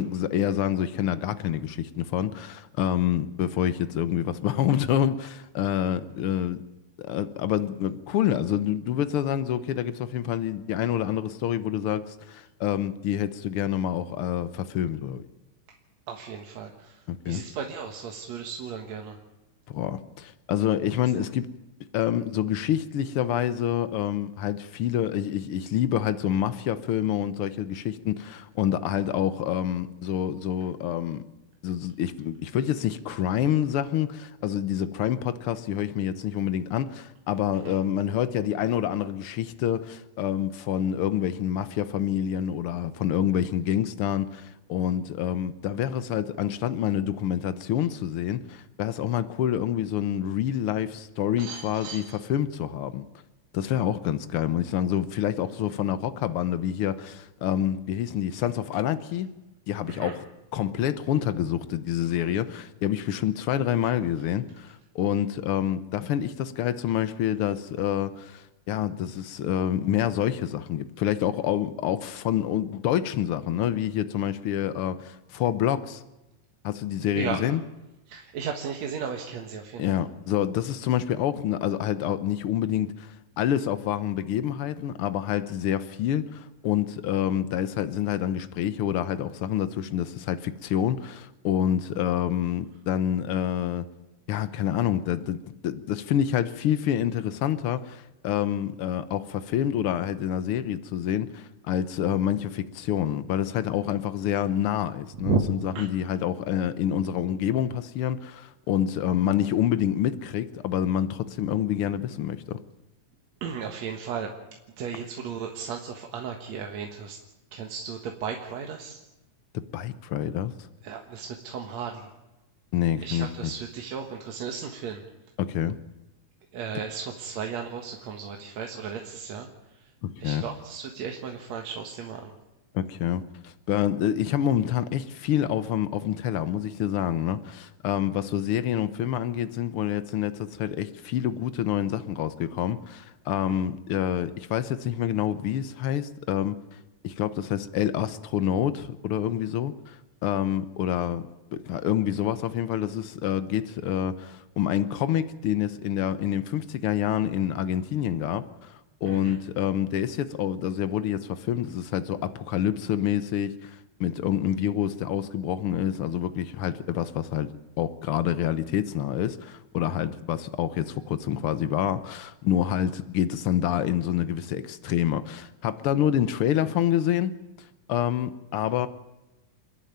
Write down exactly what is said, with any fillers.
eher sagen, so ich kenne da gar keine Geschichten von, ähm, bevor ich jetzt irgendwie was behaupte. Äh, äh, aber cool, also du, du würdest ja sagen, so okay, da gibt es auf jeden Fall die, die eine oder andere Story, wo du sagst, ähm, die hättest du gerne mal auch äh, verfilmt. Oder? Auf jeden Fall. Wie Okay. sieht's bei dir aus? Was würdest du dann gerne Boah. Also ich meine, es gibt ähm, so geschichtlicherweise ähm, halt viele, ich, ich, ich liebe halt so Mafia-Filme und solche Geschichten und halt auch ähm, so, so, ähm, so, so- ich, ich würde jetzt nicht Crime-Sachen, also diese Crime-Podcasts, die höre ich mir jetzt nicht unbedingt an, aber ähm, man hört ja die eine oder andere Geschichte ähm, von irgendwelchen Mafia-Familien oder von irgendwelchen Gangstern. Und ähm, da wäre es halt, anstatt mal eine Dokumentation zu sehen, wäre es auch mal cool, irgendwie so eine Real-Life-Story quasi verfilmt zu haben. Das wäre auch ganz geil, muss ich sagen. So vielleicht auch so von einer Rockerbande wie hier, ähm, wie hießen die? Sons of Anarchy? Die habe ich auch komplett runtergesuchtet, diese Serie. Die habe ich bestimmt zwei, drei Mal gesehen. Und ähm, da fände ich das geil zum Beispiel, dass, äh, ja, dass es äh, mehr solche Sachen gibt. Vielleicht auch, auch, auch von deutschen Sachen, ne? Wie hier zum Beispiel äh, Four Blocks. Hast du die Serie Ja, gesehen? ich habe sie nicht gesehen, aber ich kenne sie auf jeden Fall. Ja, so, das ist zum Beispiel auch, ne, also halt auch nicht unbedingt alles auf wahren Begebenheiten, aber halt sehr viel. Und ähm, da ist halt, sind halt dann Gespräche oder halt auch Sachen dazwischen, das ist halt Fiktion. Und ähm, dann, äh, ja, keine Ahnung, das, das, das finde ich halt viel, viel interessanter, ähm, äh, auch verfilmt oder halt in einer Serie zu sehen, als äh, manche Fiktion, weil es halt auch einfach sehr nah ist. Ne? Das sind Sachen, die halt auch äh, in unserer Umgebung passieren und äh, man nicht unbedingt mitkriegt, aber man trotzdem irgendwie gerne wissen möchte. Auf jeden Fall. Der jetzt, wo du Sons of Anarchy erwähnt hast, kennst du The Bike Riders? The Bike Riders? Ja, das ist mit Tom Hardy. Nee, Ich kenne glaube, ich das nicht. wird dich auch interessieren. Ist ein Film. Okay, Äh, Er ist vor zwei Jahren rausgekommen, soweit ich weiß, oder letztes Jahr. Ich okay. glaube, das wird dir echt mal gefallen. Schau es dir mal an. Okay. Äh, Ich habe momentan echt viel auf dem, auf dem Teller, muss ich dir sagen. Ne? Ähm, was so Serien und Filme angeht, sind wohl jetzt in letzter Zeit echt viele gute neue Sachen rausgekommen. Ähm, äh, ich weiß jetzt nicht mehr genau, wie es heißt. Ähm, ich glaube, das heißt El Astronaut oder irgendwie so. Ähm, oder ja, irgendwie sowas auf jeden Fall. Das ist, äh, geht äh, um einen Comic, den es in der, in den fünfziger Jahren in Argentinien gab. Und Mhm. ähm, der ist jetzt auch, also der wurde jetzt verfilmt, das ist halt so Apokalypse-mäßig mit irgendeinem Virus, der ausgebrochen ist, also wirklich halt etwas, was halt auch gerade realitätsnah ist oder halt was auch jetzt vor kurzem quasi war, nur halt geht es dann da in so eine gewisse Extreme. Hab da nur den Trailer von gesehen, ähm, aber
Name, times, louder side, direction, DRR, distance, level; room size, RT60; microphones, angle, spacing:
voice 1, 0.0-6.6 7.0-15.2 17.1-17.4 19.7-21.5 21.9-31.2 31.6-52.0 52.3-53.0 53.5-59.3 59.7-60.2 60.5-76.0 76.6-77.6 79.8-93.9 94.3-112.6 119.5-120.5 122.7-123.5 125.4-125.8 130.0-130.4 132.7-146.8 147.0-151.2 151.5-178.9, left 10 dB, 80° left, 13 dB, 1.2 m, -27 dB
voice 2, 16.1-19.2 21.1-21.2 37.6-37.8 51.4-52.2 59.9-60.1 77.2-77.4 78.1-80.1 105.2-105.4 105.7-105.9 113.4-114.3 114.8-117.2 117.5-119.0 120.8-122.1 123.0-125.0 126.5-129.9 130.2-132.3 143.4-143.6 159.1-159.4, right 6 dB, 60° right, 3 dB, 2.6 m, -35 dB
29.0 x 11.0 x 9.4 m, 1.0 s
omnidirectional pair, 3.7 m